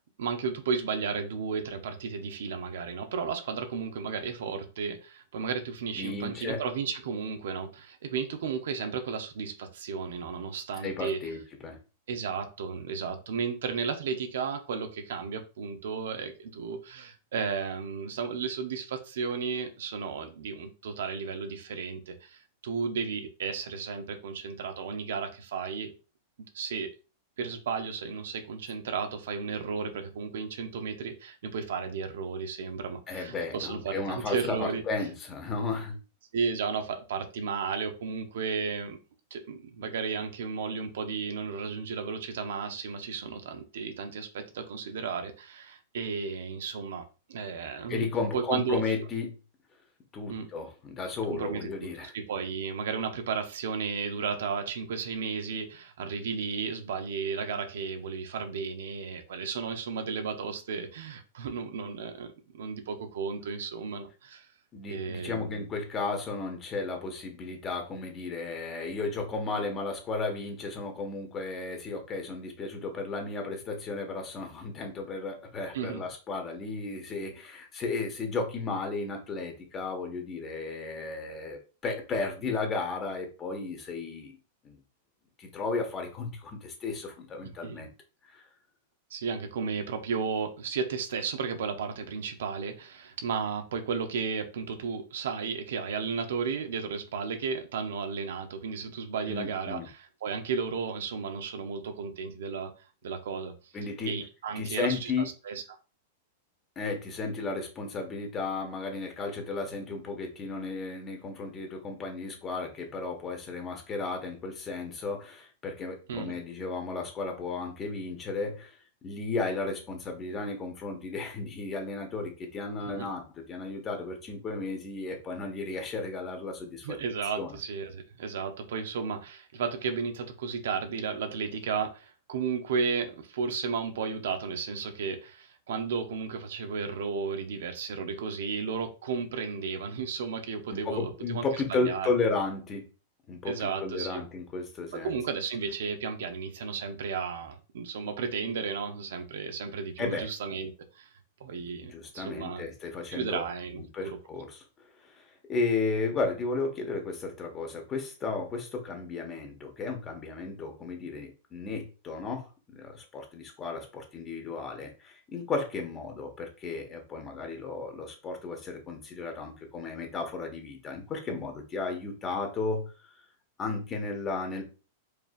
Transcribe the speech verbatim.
Ma anche tu puoi sbagliare due, tre partite di fila magari, no, però la squadra comunque magari è forte, poi magari tu finisci in panchina, Vince. però vince comunque, no, e quindi tu comunque hai sempre quella soddisfazione, no, Sei nonostante partecipe. esatto, esatto. Mentre nell'atletica quello che cambia appunto è che tu, ehm, sa le soddisfazioni sono di un totale livello differente. Tu devi essere sempre concentrato, ogni gara che fai, se per sbaglio sei non sei concentrato, fai un errore, perché comunque in cento metri ne puoi fare di errori, sembra, ma Eh beh, possono anche fare una tanti falsa errori. partenza, no? Sì, già no, fa parti male o comunque cioè, mhmm, magari anche molli un po' di non raggiungi la velocità massima, ci sono tanti tanti aspetti da considerare. E insomma, E ehm, ricom poi quando f comprometti mh, tutto, da solo comprometti voglio tutto. dire. Sì, poi magari una preparazione durata cinque, sei mesi, arrivi lì, sbagli la gara che volevi far bene, e quelle sono insomma delle batoste non non non di poco conto insomma, no. Di diciamo che in Ehm quel caso non c'è la possibilità, come dire: "Io gioco male ma la squadra vince, sono comunque sì okay, son dispiaciuto per la mia prestazione, però sono contento per per per la Mh-mh. squadra." Lì se se se giochi male in atletica, voglio dire, pe perdi la gara e poi sei mhmm, ti trovi a fare i conti con te stesso Mh-mh. fondamentalmente. Sì, anche come proprio sia te stesso, perché poi è la parte principale, ma poi quello che appunto tu sai è che hai allenatori dietro le spalle che t'hanno allenato, quindi se tu sbagli la gara, Mh-mh. poi anche loro insomma non sono molto contenti della della cosa. Quindi ti E ti anche la società senti stessa. Eh, ti senti la responsabilità, magari nel calcio te la senti un pochettino ne nei confronti dei tuoi compagni di squadra, che però può essere mascherata in quel senso, perché come Mh-mh. dicevamo la squadra può anche vincere. Lì hai la responsabilità nei confronti de di allenatori che ti hanno Mh-mh. allenato, ti hanno aiutato per cinque mesi e poi non gli riesci a regalar la Esatto, soddisfazione. sì, eh sì, esatto. Poi insomma, il fatto che abbia iniziato così tardi la l'atletica, comunque forse m'ha un po' aiutato, nel senso che quando comunque facevo errori, diversi errori così, loro comprendevano insomma che io Un potevo poco un potevo po' anche più to sbagliare. tolleranti, un po' più Esatto, sì. tolleranti in questo Poi comunque senso. adesso invece pian piano iniziano sempre a, insomma, pretendere, no, sempre sempre di Eh più, beh. giustamente. Poi insomma Giustamente, stai si facendo vedrà un in nel corso. percorso. Ehm, guarda, ti volevo chiedere quest'altra cosa: questa questo cambiamento, che è un cambiamento, come dire, netto, no, ehm, sport di squadra, sport individuale, in qualche modo, perché, e poi magari lo lo sport può essere considerato anche come metafora di vita, in qualche modo ti ha aiutato anche nella nel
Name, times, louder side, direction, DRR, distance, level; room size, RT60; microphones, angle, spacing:
voice 1, 0.2-11.3 12.1-25.9 26.5-26.9 27.4-34.8 36.3-39.0 39.3-47.0 47.3-48.0 48.3-48.8 50.3-50.5 51.3-62.3 62.5-64.5 64.9-65.6 75.7-76.1 87.6-87.8 89.1-102.7 103.0-103.5 104.1-105.6 116.1-116.4 122.8-123.1 126.8-142.1 143.4-144.2 145.0-151.1 151.4-152.7 153.1-154.2, right 5 dB, 80° right, 7 dB, 0.8 m, -33 dB
voice 2, 6.0-6.6 10.8-11.8 33.1-36.0 47.9-49.4 50.1-52.1 64.7-84.4 84.6-84.8 85.4-87.9 88.3-88.4 99.3-99.9 103.7-104.1 104.6-105.3 106.7-127.0 127.4-127.6 140.7-142.9 143.3-145.2 150.0-150.3 151.8-153.4 153.7-154.6 155.0-155.2 155.5-172.9 173.6-174.6, left 3 dB, 25° left, 3 dB, 1.4 m, -34 dB
4.8 x 3.2 x 2.5 m, 0.34 s
hypercardioid pair, 125°, 0 cm